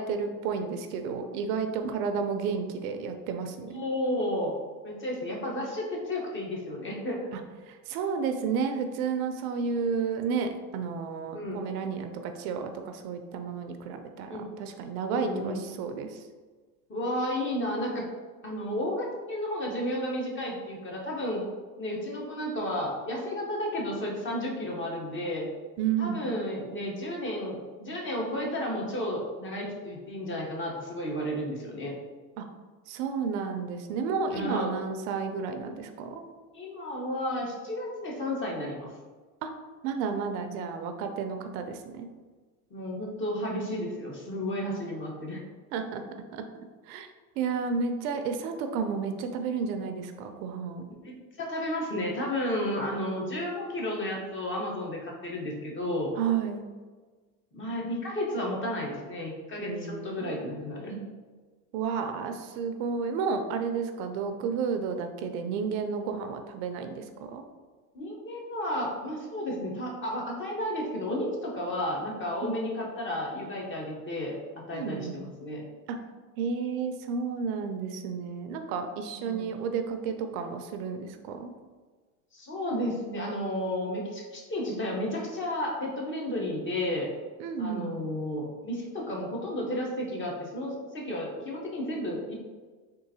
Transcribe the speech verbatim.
てるっぽいんですけど、意外と体も元気でやってますね。おお、めっちゃいいですね。やっぱ雑種って強くていいですよね。あ、そうですね。普通のそういうね、あのーポメうん。ラニアンとかチワワとかそういったものに比べたら、うん。確かに長生きはしうんうん。そうです。うわあ、いいな。なんか、あの、大型犬の方が寿命が短いっていうから、多分、ね、うちの子なんかは、痩せ型だけど、そいつさんじゅっキロもあるんで、う多ん。分ね、じゅうねん、じゅうねんを超えたらもう超長生きと言っていいんじゃないかなってすごい言われるんですよね。あ、そうなんですね。もうう今ん。何歳ぐらいなんですか？今はしちがつでさんさいになります。あ、まだまだじゃあ若手の方ですね。もう本当激しいですよ。すごい走り回ってる。いやー、めっちゃ餌とかもめっちゃ食べるんじゃないですか、ご飯。めっちゃ食べますね。多分、あの、じゅうごキロのやつをアマゾンで買ってるんですけど、はい。まあ、にかげつは持たないですね。いっかげつちょっとぐらいでなくなる。わあ、すごい。もう、あれですか、ドッグフードだけで人間のご飯は食べないんですか？人間のは、まあそうですね。た、あ、与えないですけど、お肉とかは、なんか多めに買ったら湯がいてあげて与えたりしてうんうん。ますね。あ、へえ、そうなんですね。なんか、一緒にうん。お出かけとかもするんですか？そうですね。あの、メキシコシティ自体はめちゃくちゃペットフレンドリーで、あうんうん。の、店とかもほとんどテラス席があって、その席は基本的に全部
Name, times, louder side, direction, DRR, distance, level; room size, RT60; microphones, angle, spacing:
voice 1, 0.0-3.8 7.7-16.2 25.8-26.2 32.4-32.5 32.9-36.2 39.4-39.5 39.8-42.1 45.7-46.0 46.3-47.1 47.4-50.8 56.2-56.6 59.6-60.5 61.7-67.4 72.4-72.5 74.7-75.1 75.9-76.0 76.4-81.5 87.4-87.9, right 5 dB, 70° right, 6 dB, 0.5 m, -32 dB
voice 2, 3.7-4.5 4.8-7.3 11.3-11.6 14.3-14.5 15.1-15.7 16.9-18.0 18.4-21.4 21.8-25.5 26.0-31.9 34.3-34.7 36.5-38.9 42.7-45.4 51.0-56.1 57.5-61.0 67.9-75.6 79.2-79.6 82.3-87.1 87.6-92.4, left 1 dB, 25° left, -2 dB, 0.8 m, -32 dB
3.7 x 2.5 x 2.7 m, 1.4 s
supercardioid pair, 105°, 46 cm